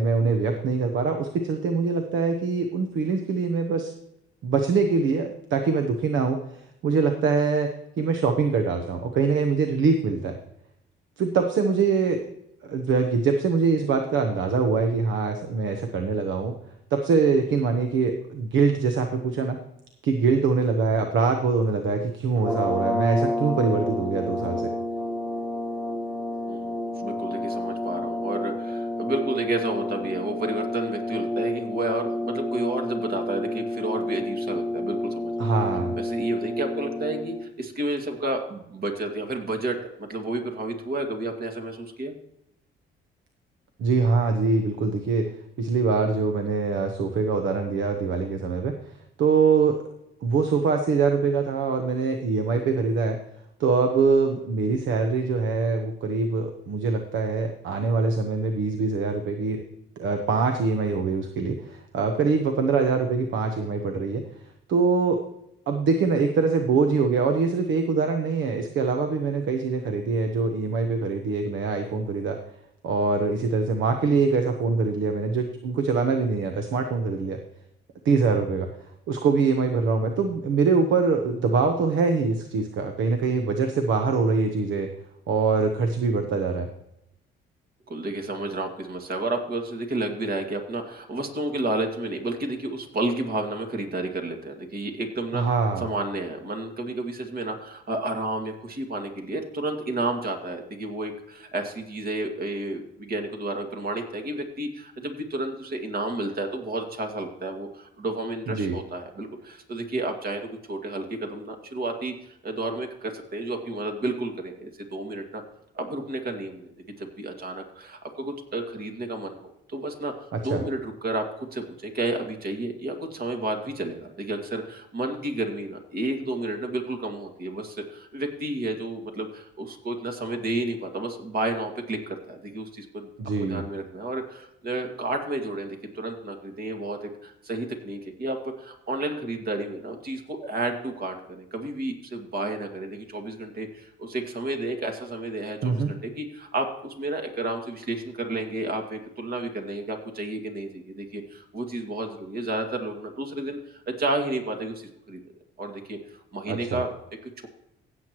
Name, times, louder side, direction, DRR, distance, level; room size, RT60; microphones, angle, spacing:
voice 1, 0.0-3.9 4.4-6.4 6.8-10.4 11.2-12.2 12.7-16.5 16.9-19.6 20.0-24.7 35.4-36.0 43.8-45.3 45.6-48.8 49.2-49.8 50.2-53.2 53.6-59.6 60.0-64.2 64.7-65.2 65.7-72.4 72.8-77.4 78.0-78.7 79.1-84.9 85.3-86.7 95.3-95.9 108.6-108.8 120.3-120.6 133.2-133.6 145.6-145.9 156.5-156.8, right 4 dB, 75° right, 6 dB, 1.1 m, -23 dB
sound 1, 22.4-37.5, left 1 dB, 5° right, 1.3 m, -30 dB
voice 2, 26.5-35.5 35.9-42.1 87.9-95.4 95.8-115.4 115.7-133.1 133.5-155.2 155.6-156.9, right 2 dB, 50° right, 4 dB, 2.2 m, -31 dB
16.0 x 7.9 x 3.0 m, 0.80 s
cardioid pair, 90°, 20 cm